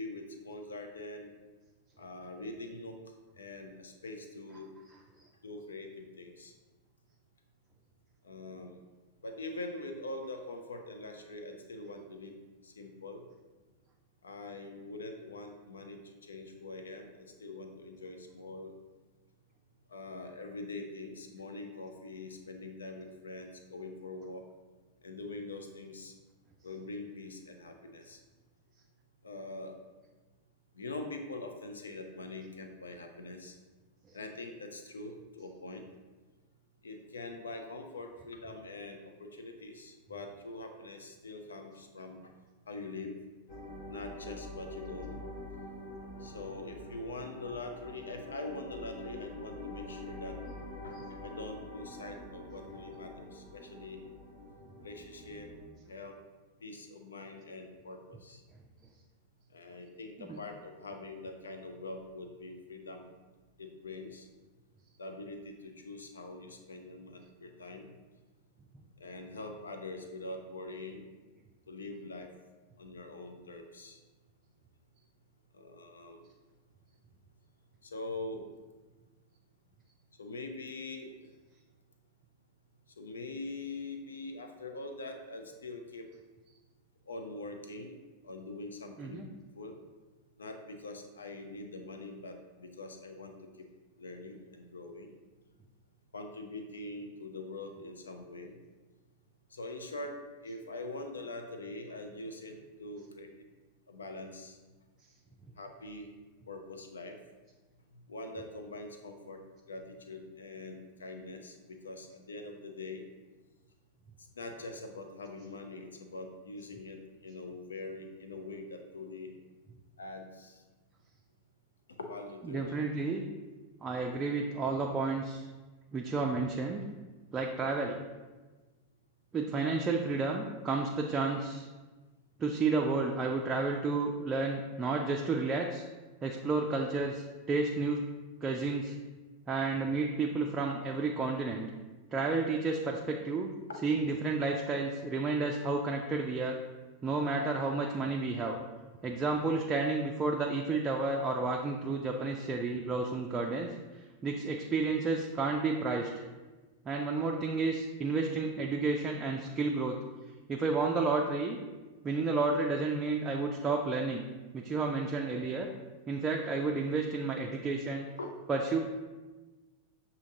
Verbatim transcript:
with small garden, uh, reading nook, and a space to do creative things. Um, but even with all the comfort and luxury, I still want to live simple. I wouldn't want money to change who I am. I still want to enjoy small, uh, everyday things, morning coffee, spending time with friends, going for a walk, and doing those things will bring peace and happiness. Uh, you know, people often say that money can't buy happiness, and I think that's true to a point. It can buy comfort, freedom, and opportunities, but true happiness still comes from how you live, not just what you do. So if you want the lottery, if I want the lottery, I want to make sure that I don't lose sight of what really matters, especially relationship, health, peace of mind, and purpose. I think the part of having that kind of wealth would be freedom it brings, the ability to choose how you spend your money, your time, and help others without worrying, to live life on your own terms. Um, so, so maybe, so maybe after all that, I'll still keep on working, on doing something Mm-hmm. meaningful, not because I need the money, but because I want to keep learning and growing, contributing to the world in some way. So in short, if I won the lottery, I'll use it to create a balanced, happy, purpose life. One that combines comfort, gratitude, and kindness. Because at the end of the day, it's not just about having money; it's about using it in a very in a way that truly adds value to your life. Definitely, I agree with all the points which you have mentioned, like travel. With financial freedom comes the chance to see the world. I would travel to learn, not just to relax, explore cultures, taste new cuisines, and meet people from every continent. Travel teaches perspective, seeing different lifestyles remind us how connected we are, no matter how much money we have. Example, standing before the Eiffel Tower or walking through Japanese cherry blossom gardens. These experiences can't be priced. And one more thing is invest in education and skill growth. If I won the lottery, winning the lottery doesn't mean I would stop learning, which you have mentioned earlier. In fact, I would invest in my education, pursue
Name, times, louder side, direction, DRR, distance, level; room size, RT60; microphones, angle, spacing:
voice 1, 0.0-1.3 2.0-2.9 3.4-4.7 5.4-6.5 8.2-8.8 9.2-12.4 12.6-13.2 14.2-18.7 19.9-24.4 25.0-26.1 26.6-28.2 29.2-29.7 30.7-33.6 34.1-35.8 36.8-42.2 42.7-43.2 43.9-45.2 46.2-50.4 50.8-51.0 51.2-54.0 54.8-55.5 55.9-56.1 56.6-58.4 59.5-63.1 63.6-64.3 65.0-67.9 69.0-71.0 71.7-72.3 72.8-74.0 75.5-76.3 77.8-78.5 80.2-81.1 83.0-86.1 87.1-87.9 88.2-89.2 89.6-89.8 90.4-93.3 94.0-95.1 96.1-98.6 99.5-100.1 100.4-103.3 103.9-104.6 105.6-106.1 106.5-107.2 108.1-109.4 109.7-113.0 114.4-117.0 117.2-119.3 120.0-120.6 122.0-122.9 143.7-143.8 168.2-168.3, left 2 dB, 70° left, 5 dB, 0.5 m, -43 dB
sound 1, 43.5-55.7, left 1 dB, 55° left, 1.1 m, -46 dB
voice 2, 122.4-123.2 123.8-125.5 125.9-126.8 127.3-128.0 129.3-131.7 132.4-135.8 136.2-138.0 138.4-139.0 139.5-141.7 142.1-146.6 147.0-148.6 149.0-153.8 154.2-156.1 156.9-160.0 160.5-161.6 162.0-164.2 164.5-165.7 166.1-168.1 168.5-168.8, right 3 dB, 20° right, 0 dB, 0.4 m, -31 dB
6.9 x 2.8 x 2.6 m, 1.2 s
figure-of-eight pair, 90°, 0 cm